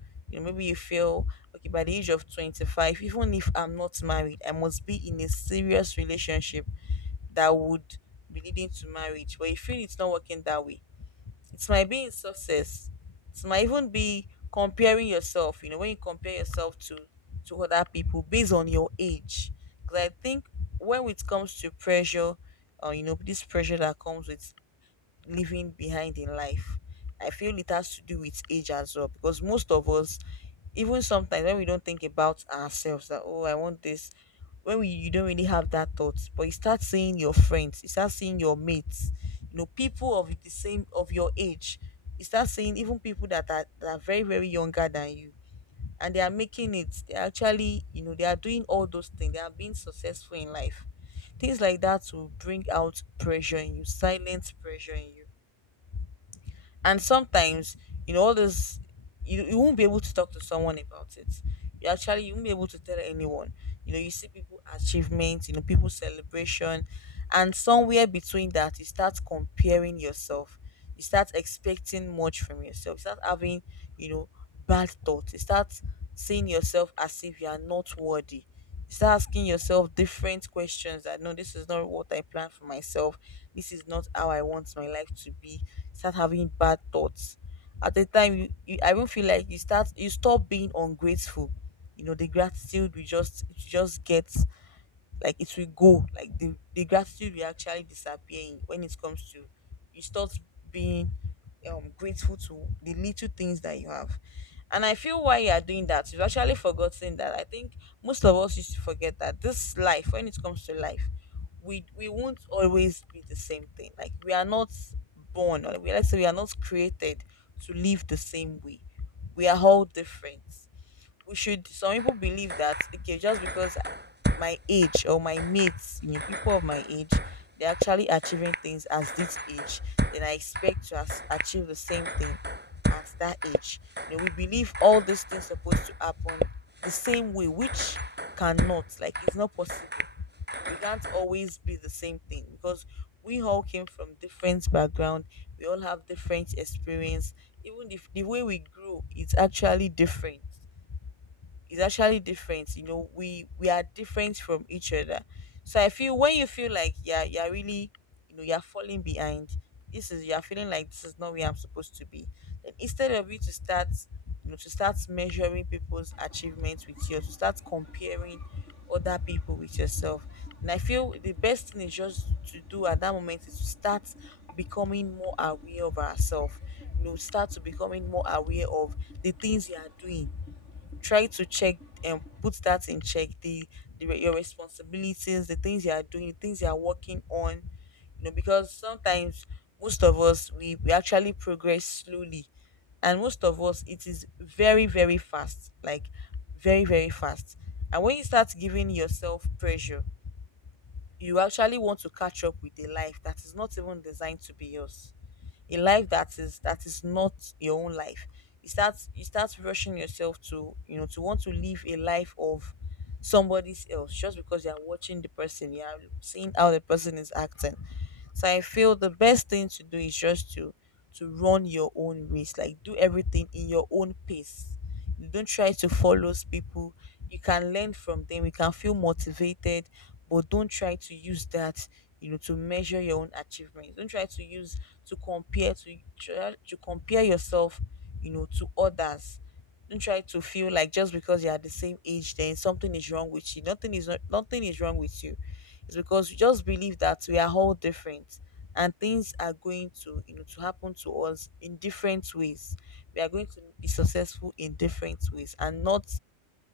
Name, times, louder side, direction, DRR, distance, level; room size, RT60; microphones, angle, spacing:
voice 1, 0.3-1.4 1.6-7.0 7.3-7.8 8.3-10.8 11.6-12.8 13.4-14.2 14.5-17.1 17.5-19.5 19.9-20.4 20.8-22.4 22.8-24.4 25.3-26.8 27.2-30.4 30.8-34.1 34.7-41.8 42.2-45.3 45.8-50.8 51.2-52.9 53.2-55.2 56.8-57.7 58.1-58.8 59.3-61.6 61.8-63.5 63.9-70.5 71.0-73.6 74.0-74.3 74.7-75.7 76.2-78.4 78.9-83.2 83.5-85.6 86.0-87.3 87.8-91.5 92.0-93.3 93.6-94.5 95.2-99.5 100.0-100.4 100.7-101.1 101.6-104.2 104.7-107.7 108.0-111.1 111.6-113.0 113.3-114.7 115.3-117.2 117.7-118.8 119.4-120.4 121.3-123.8 124.4-132.4 132.9-133.8 134.1-136.5 136.8-138.0 138.4-140.1 140.7-142.8 143.2-145.2 145.6-147.3 147.6-150.4 151.7-155.2 155.7-157.9 158.3-159.5 159.9-161.9 162.1-162.3 162.6-164.0 164.4-168.6 168.9-170.2 170.6-176.6 176.9-178.9 179.2-180.3 181.0-181.8 182.0-183.7 184.0-187.6 188.2-189.4 189.8-192.4 193.0-195.5 195.8-196.0 196.6-197.4 197.9-200.0 201.2-202.5 202.8-204.9 205.7-208.2 208.6-212.7 213.2-218.1 218.4-220.7 221.2-224.4 225.2-226.9 227.4-230.1 230.3-231.9 232.2-234.7 235.1-237.8 238.2-239.3 239.9-245.4 245.9-248.2 248.7-252.6 253.2-256.2, left 5 dB, 30° left, 0.8 m, -28 dB
sound 1, 122.0-123.0 123.3-124.6 124.8-125.8 126.1-128.7 129.0-130.3 130.5-131.6 131.9-133.2 133.4-134.4 134.7-136.0 136.3-137.3 137.6-138.9 139.1-140.2 140.5-141.2, equal, 10° right, 3.6 m, -32 dB
sound 2, 166.1-182.4, left 1 dB, 80° left, 8.6 m, -53 dB
open air
omnidirectional pair, 1.2 m